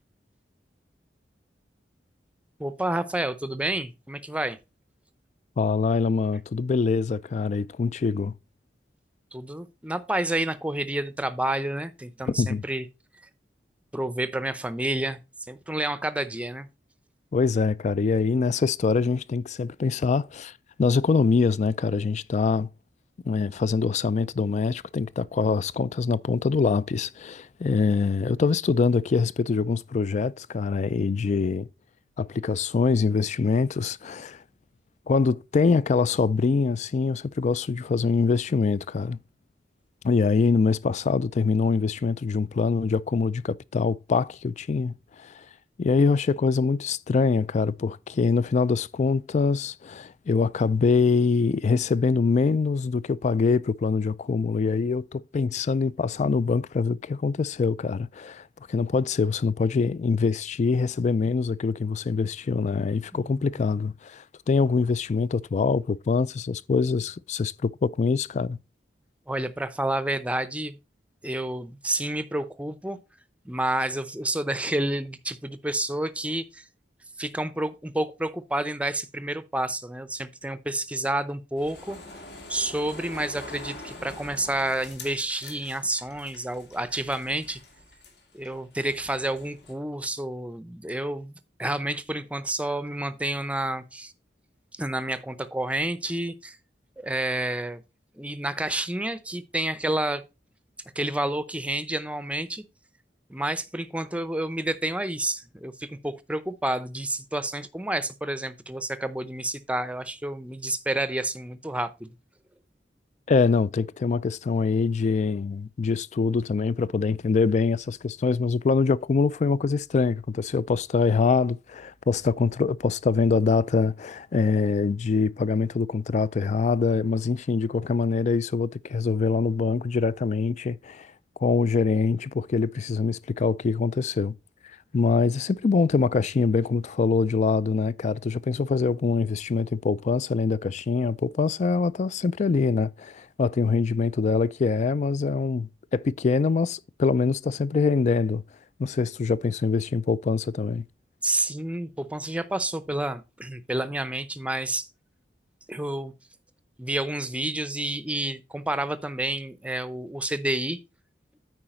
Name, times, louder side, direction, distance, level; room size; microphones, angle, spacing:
voice 1, 2.6-4.6 9.3-12.9 13.9-16.7 63.1-63.4 69.3-70.8 71.2-73.0 73.4-76.7 77.2-82.0 82.5-87.6 88.3-94.1 94.8-96.6 97.0-97.8 98.1-100.2 101.0-102.6 103.3-112.1 151.2-154.9 155.7-156.1 156.8-160.8, right 1 dB, 10° right, 0.6 m, -29 dB
voice 2, 5.6-8.3 12.4-12.6 17.3-20.5 20.8-22.7 23.2-31.7 32.2-34.4 35.1-39.2 40.0-45.4 45.8-68.6 113.3-131.1 131.4-134.3 134.9-148.4 148.8-150.8, left 4 dB, 40° left, 0.3 m, -24 dB
sound 1, 81.6-89.7, left 2 dB, 70° left, 2.2 m, -44 dB
9.0 x 4.7 x 4.3 m
head